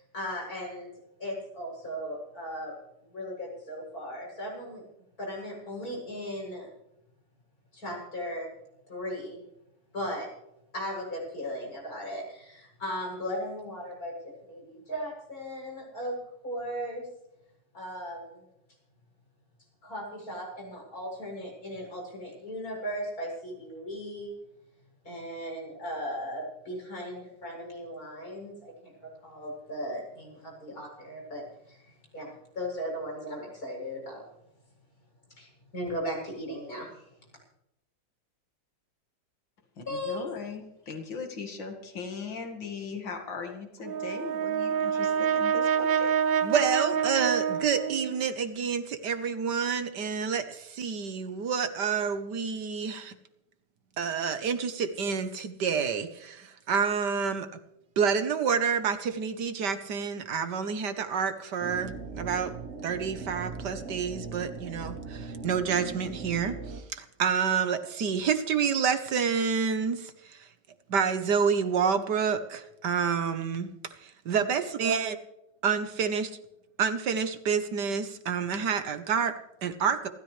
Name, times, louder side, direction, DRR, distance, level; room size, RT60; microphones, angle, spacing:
voice 1, 0.1-0.9 1.2-2.7 3.1-4.8 5.2-6.7 7.7-8.5 8.9-9.4 9.9-10.3 10.7-14.1 14.4-16.2 16.4-17.1 17.7-18.4 19.8-24.3 25.0-34.2 35.3-37.0 39.9-40.2, equal, 50° left, -1 dB, 8.4 m, -37 dB
voice 2, 39.8-46.1, left 5 dB, 85° left, 3 dB, 2.6 m, -39 dB
Brass instrument, 43.8-48.3, right 7 dB, 85° right, 1.6 m, -27 dB
voice 3, 46.4-53.2 54.0-57.5 58.0-62.5 62.8-70.5 70.9-73.7 74.0-75.2 75.6-76.3 76.8-80.1, right 6 dB, 65° right, 9 dB, 1.6 m, -28 dB
sound 1, 61.6-66.8, right 4 dB, 40° right, 1.4 m, -40 dB
29.0 x 13.5 x 3.3 m, 0.84 s
omnidirectional pair, 2.0 m